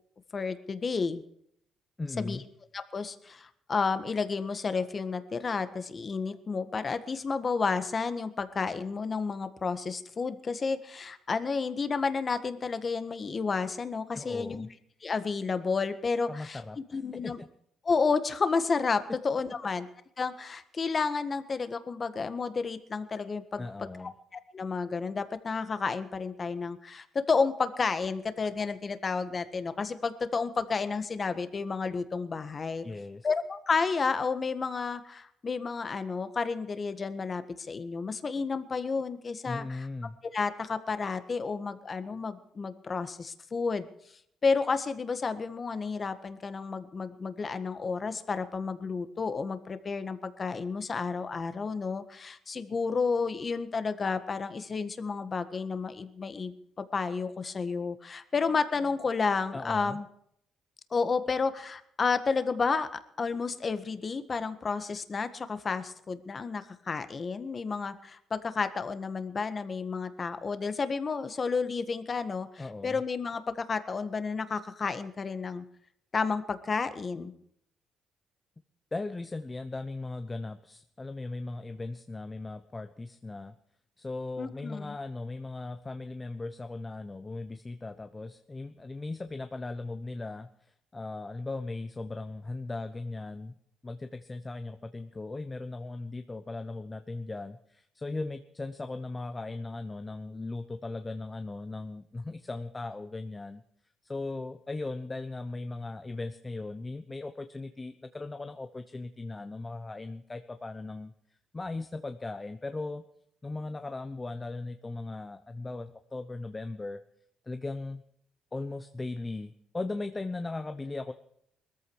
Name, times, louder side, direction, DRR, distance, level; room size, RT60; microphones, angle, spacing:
voice 1, 0.3-1.2 2.2-2.4 2.7-14.7 15.0-17.4 17.8-19.9 20.2-23.9 24.3-32.8 33.2-39.9 40.3-43.9 44.4-60.1 60.9-62.9 63.2-75.6 76.1-77.3 84.4-84.9, left 4 dB, 40° left, 11 dB, 1.6 m, -31 dB
voice 2, 2.0-2.4 14.1-14.7 16.3-17.5 19.1-19.2 23.6-24.1 32.8-33.3 39.5-40.2 59.5-60.0 72.6-73.0 78.9-83.5 84.0-93.5 93.8-103.6 104.0-111.1 111.5-113.0 113.4-117.0 117.5-118.0 118.5-121.1, left 3 dB, 20° left, 9 dB, 0.9 m, -38 dB
20.5 x 14.5 x 4.8 m, 0.69 s
cardioid pair, 90°, 0 cm